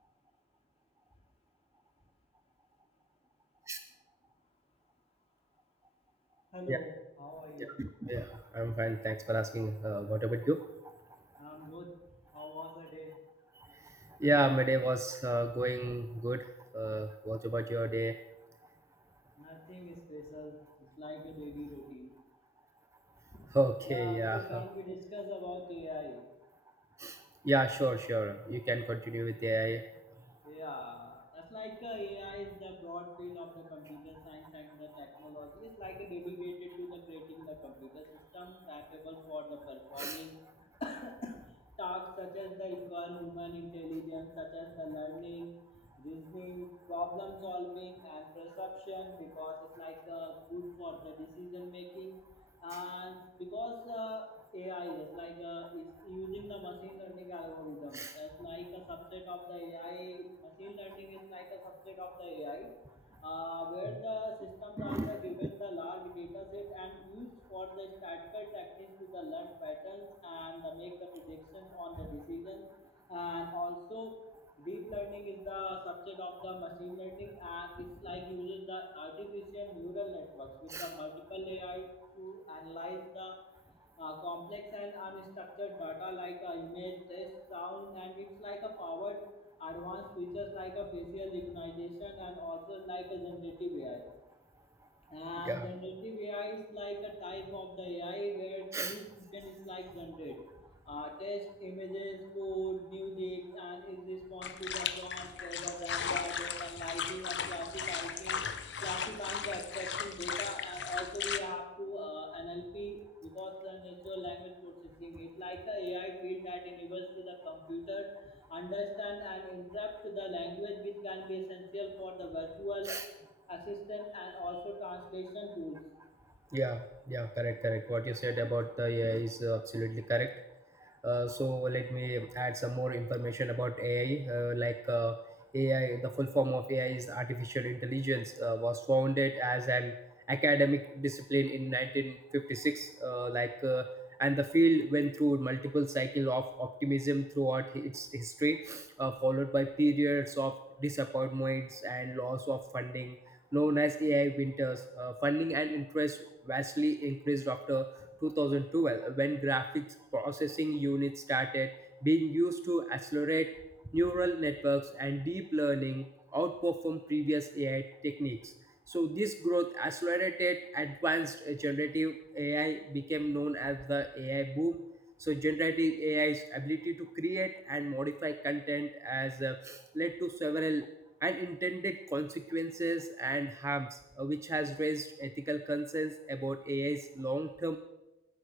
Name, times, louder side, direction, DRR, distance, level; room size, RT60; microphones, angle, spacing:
voice 1, 6.5-6.9 7.2-7.7 11.4-11.9 12.3-13.2 19.4-20.6 21.0-22.1 23.3-23.5 23.9-26.2 30.4-38.1 38.3-40.3 40.8-41.5 41.8-45.5 46.0-52.2 52.6-62.7 63.1-72.7 73.1-74.1 74.6-81.9 82.1-83.4 84.0-89.2 89.6-94.1 95.1-99.0 99.3-100.4 100.9-108.4 108.8-123.1 123.5-125.8, left 1 dB, 30° left, 3 dB, 2.5 m, -42 dB
voice 2, 7.6-10.9 12.4-12.5 13.6-16.5 16.7-18.2 23.5-24.6 27.0-29.8 40.0-40.2 57.9-58.1 64.8-65.5 80.7-80.9 95.5-95.7 98.7-99.0 122.8-123.1 126.5-130.3 130.8-135.2 135.5-139.9 140.3-143.9 144.2-156.2 156.5-157.9 158.2-159.9 160.1-161.7 162.0-163.5 163.9-166.1 166.3-168.5 168.9-174.8 175.2-180.9 181.2-187.8, right 1 dB, 15° right, 9 dB, 0.5 m, -32 dB
sound 1, 104.4-111.4, left 7 dB, 70° left, 1.0 m, -37 dB
15.0 x 13.0 x 6.3 m, 0.98 s
head